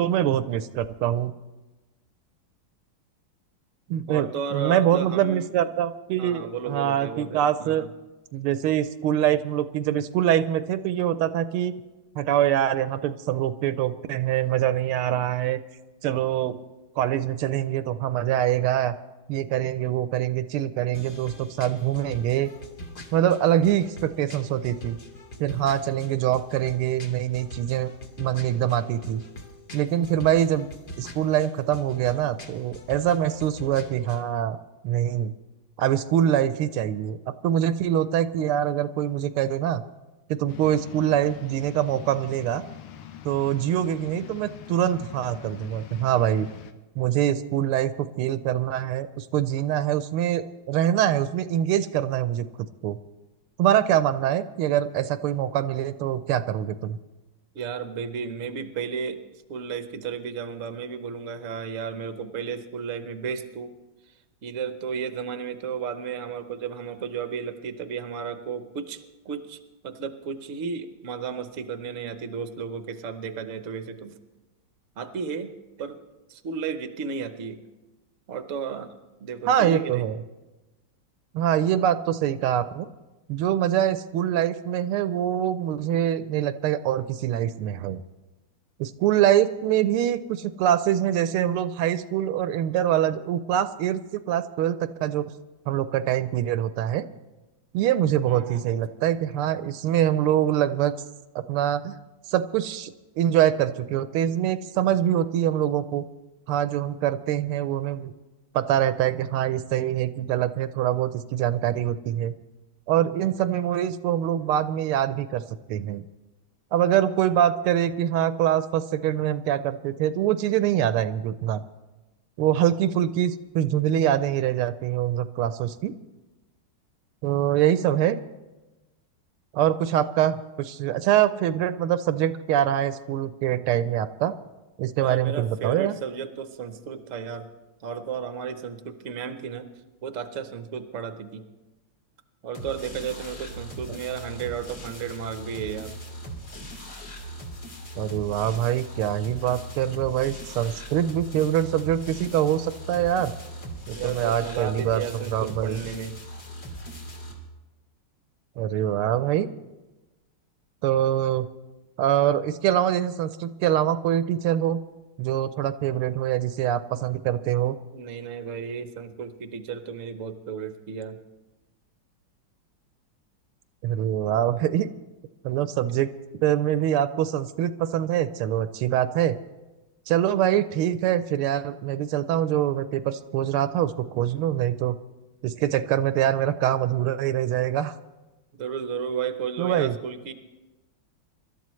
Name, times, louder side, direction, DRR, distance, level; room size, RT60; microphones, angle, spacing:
voice 1, 0.0-1.3 3.9-7.9 8.3-11.7 12.2-15.6 16.0-16.6 17.0-18.9 19.3-22.5 23.1-25.0 25.4-27.9 28.2-29.2 29.7-30.7 31.0-34.6 34.8-35.3 35.8-37.2 37.4-39.8 40.3-42.6 43.2-46.5 47.0-52.5 52.8-53.0 53.6-57.0 79.5-80.2 81.3-82.9 83.3-88.0 88.8-95.3 95.7-97.0 97.7-100.9 101.3-102.0 102.3-106.0 106.5-108.1 108.5-112.3 112.9-115.4 115.7-116.0 116.7-121.6 122.4-125.9 127.2-128.2 129.5-134.3 134.8-136.0 143.9-144.0 148.0-153.3 153.9-155.8 158.6-159.5 160.8-161.5 162.0-164.8 165.2-167.8 173.8-174.9 175.4-179.4 180.1-184.9 185.4-187.9 189.6-189.9, right 11 dB, 90° right, 12 dB, 1.6 m, -24 dB
voice 2, 4.1-5.5 6.2-7.9 15.1-15.2 57.5-59.2 59.5-63.7 64.4-74.2 75.0-75.5 75.8-76.0 76.3-77.6 78.3-78.9 79.2-80.1 98.3-98.8 135.0-137.5 137.8-139.7 140.0-141.5 142.4-146.0 154.0-156.2 167.9-171.2 188.6-190.3, right 6 dB, 50° right, 8 dB, 0.9 m, -33 dB
sound 1, 20.9-34.2, left 1 dB, 35° left, 0.8 m, -43 dB
sound 2, 40.5-46.7, left 10 dB, 85° left, 1.7 m, -43 dB
sound 3, 142.5-157.3, right 1 dB, 55° left, 3.4 m, -39 dB
25.0 x 12.5 x 3.1 m, 1.1 s
omnidirectional pair, 2.3 m